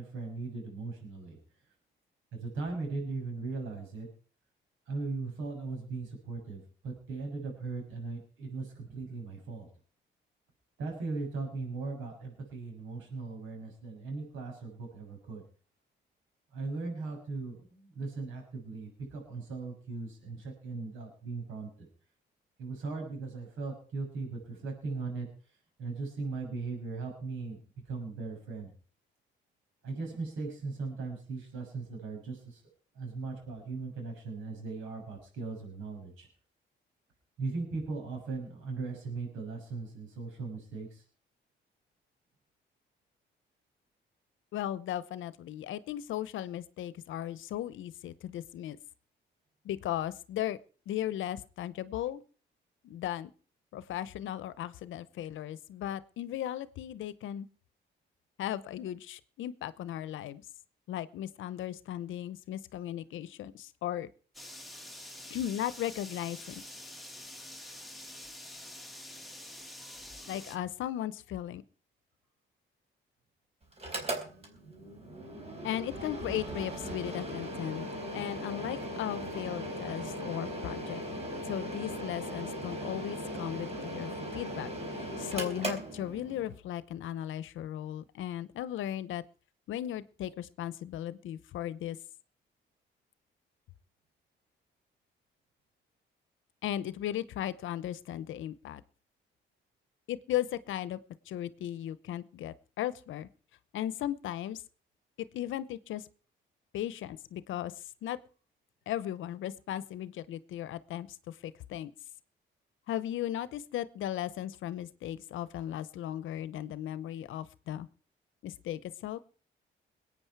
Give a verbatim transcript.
friend needed emotionally. At the time, I didn't even realize it. I thought I was being supportive, but they ended up hurt, and I, it was completely my fault. That failure taught me more about empathy and emotional awareness than any class or book ever could. I learned how to listen actively, pick up on subtle cues, and check in without being prompted. It was hard because I felt guilty, but reflecting on it and adjusting my behavior helped me become a better friend. I guess mistakes can sometimes teach lessons that are just as, as much about human connection as they are about skills or knowledge. Do you think people often underestimate the lessons in social mistakes? Well, definitely. I think social mistakes are so easy to dismiss because they're they're less tangible than professional or accident failures, but in reality they can have a huge impact on our lives, like misunderstandings, miscommunications, or not recognizing like uh, someone's feeling, and it can create rifts with that intent. And unlike a failed test or project, so these lessons don't always come with clear feedback. So you have to really reflect and analyze your role. And I've learned that when you take responsibility for this, and it really try to understand the impact, it builds a kind of maturity you can't get elsewhere. And sometimes it even teaches patience because not everyone responds immediately to your attempts to fix things. Have you noticed that the lessons from mistakes often last longer than the memory of the mistake itself?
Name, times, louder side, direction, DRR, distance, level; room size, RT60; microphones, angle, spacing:
voice 1, 0.0-1.4 2.3-4.1 4.9-9.7 10.8-15.4 16.5-21.9 22.6-25.3 25.8-28.7 29.8-32.6 32.9-36.3 37.4-41.0, right 3 dB, 80° right, 3 dB, 6.5 m, -38 dB
voice 2, 44.5-48.8 49.6-50.6 50.9-52.2 52.8-53.3 53.7-57.5 58.4-60.4 60.9-64.1 65.3-66.6 70.3-71.6 75.6-81.0 81.4-84.7 84.9-89.2 89.7-92.0 96.6-98.8 100.1-101.0 101.3-103.3 103.7-104.6 105.2-106.1 106.7-108.2 108.9-111.9 112.9-117.9 118.4-119.2, left 12 dB, 80° left, 17 dB, 0.9 m, -36 dB
sound 1, 64.3-70.6, left 1 dB, ahead, 2.1 m, -46 dB
Mechanical fan, 73.7-86.6, equal, 30° right, 4.3 m, -38 dB
21.5 x 8.9 x 4.7 m, 0.41 s
cardioid pair, 90°, 20 cm